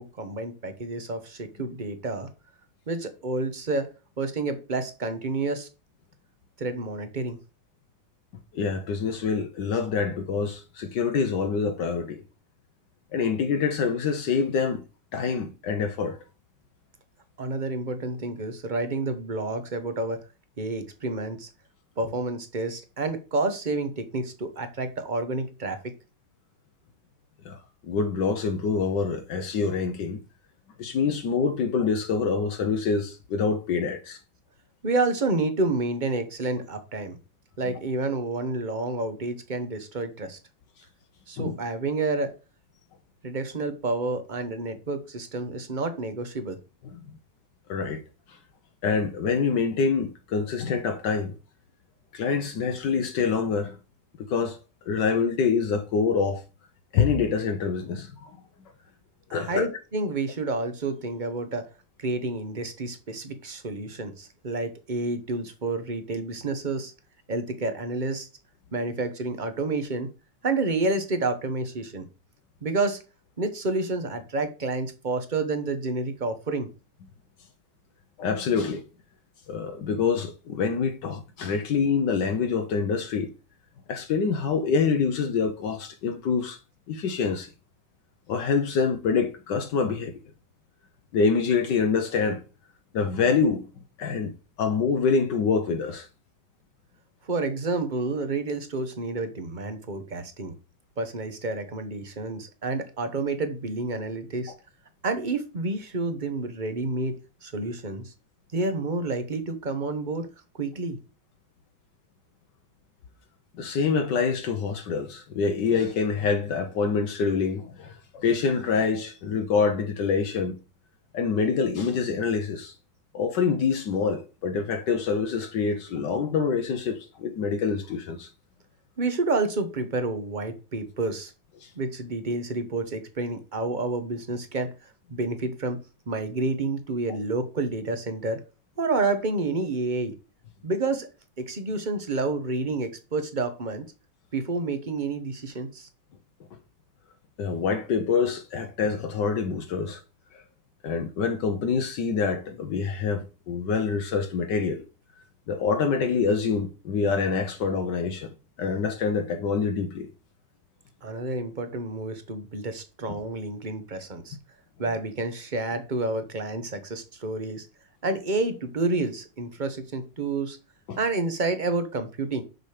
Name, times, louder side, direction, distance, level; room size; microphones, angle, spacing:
voice 1, 0.0-2.3 2.9-3.9 4.2-5.7 6.6-7.4 17.4-20.2 20.6-21.5 22.0-25.9 34.8-37.2 37.6-40.4 41.3-42.3 43.2-46.6 59.3-61.7 62.0-66.9 67.3-68.3 68.7-70.1 70.4-72.1 72.6-73.0 73.4-76.7 97.2-100.6 101.0-104.5 105.0-108.1 108.5-110.3 110.6-111.0 129.0-131.3 131.7-134.7 135.1-135.8 136.1-138.4 138.8-140.1 140.6-141.1 141.4-143.8 144.3-145.9 161.0-164.4 164.8-167.6 168.0-170.6 171.0-172.4, right 3 dB, 30° right, 1.0 m, -29 dB
voice 2, 8.5-12.2 13.1-14.8 15.1-16.2 27.4-27.6 27.8-30.2 30.8-34.2 41.4-41.6 46.9-47.0 47.7-48.0 48.3-48.4 48.8-51.3 52.1-53.8 54.2-54.6 54.9-56.4 56.9-58.3 59.3-59.8 78.2-78.8 79.5-83.3 83.9-86.6 86.9-87.5 88.3-90.1 91.1-92.4 92.9-93.7 94.0-96.1 113.6-120.5 121.1-122.7 123.1-128.3 131.6-131.7 147.4-150.0 150.3-150.4 150.8-154.8 155.5-160.1 163.1-163.2 170.9-171.0, left 5 dB, 75° left, 1.5 m, -26 dB
6.5 x 6.3 x 5.0 m
omnidirectional pair, 2.0 m